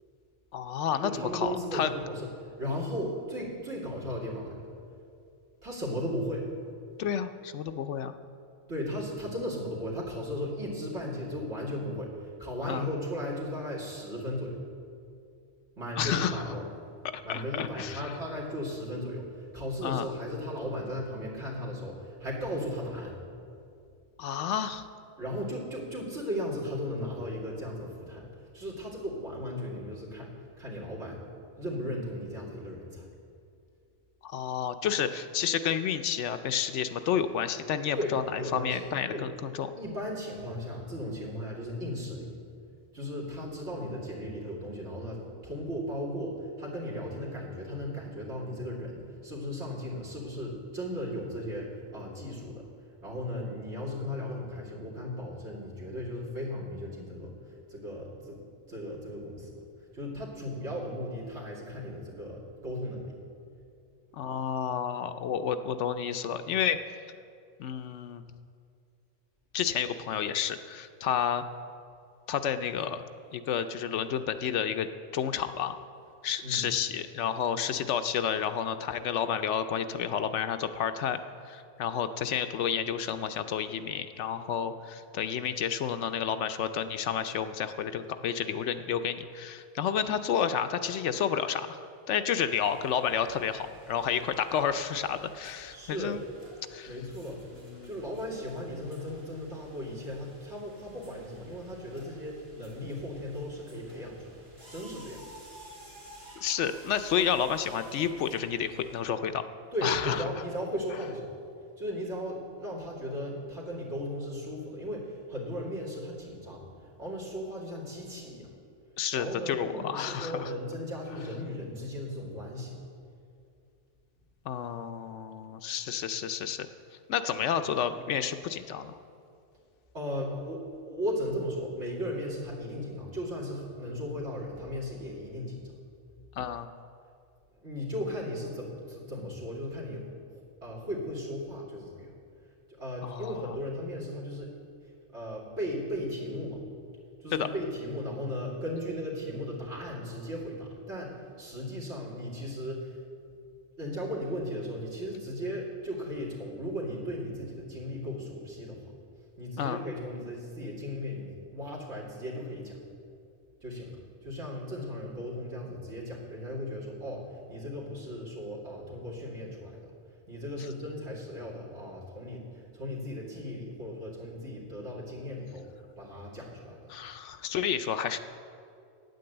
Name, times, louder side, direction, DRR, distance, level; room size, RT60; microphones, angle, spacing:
voice 1, 0.5-1.9 7.0-8.1 12.7-12.9 16.0-16.4 17.1-18.1 19.8-20.1 24.2-24.9 34.2-38.2 38.5-39.7 64.1-66.8 67.6-68.2 69.5-71.4 72.3-73.0 73.3-74.9 75.1-75.8 76.2-91.8 92.1-96.2 96.7-96.9 97.7-97.9 106.4-109.4 109.8-110.2 119.0-120.5 124.5-126.7 127.1-129.0 136.4-136.7 143.0-143.6 147.3-147.5 159.6-159.8 176.9-178.2, left 8 dB, 75° left, 10 dB, 0.9 m, -30 dB
voice 2, 1.0-2.3 2.6-4.6 5.6-6.4 8.7-14.6 15.8-16.7 17.2-23.2 25.2-28.3 28.5-30.3 30.6-31.2 31.6-33.0 37.9-38.8 39.1-39.2 39.8-42.4 42.9-52.6 53.0-57.3 57.7-58.4 58.7-59.5 59.9-63.1 76.4-76.7 95.7-96.2 96.9-97.4 97.8-104.4 104.7-105.2 109.7-111.3 111.8-118.5 119.2-122.8 129.9-135.7 137.6-140.0 140.3-142.1 142.7-144.5 145.1-146.6 147.2-153.0 153.8-158.9 159.4-162.8 163.6-169.9 170.3-175.7 176.0-176.9, left 1 dB, 65° right, -2 dB, 2.9 m, -36 dB
sound 1, 92.5-109.0, right 1 dB, 40° right, 3.0 m, -53 dB
9.3 x 9.2 x 7.9 m, 2.4 s
omnidirectional pair, 1.2 m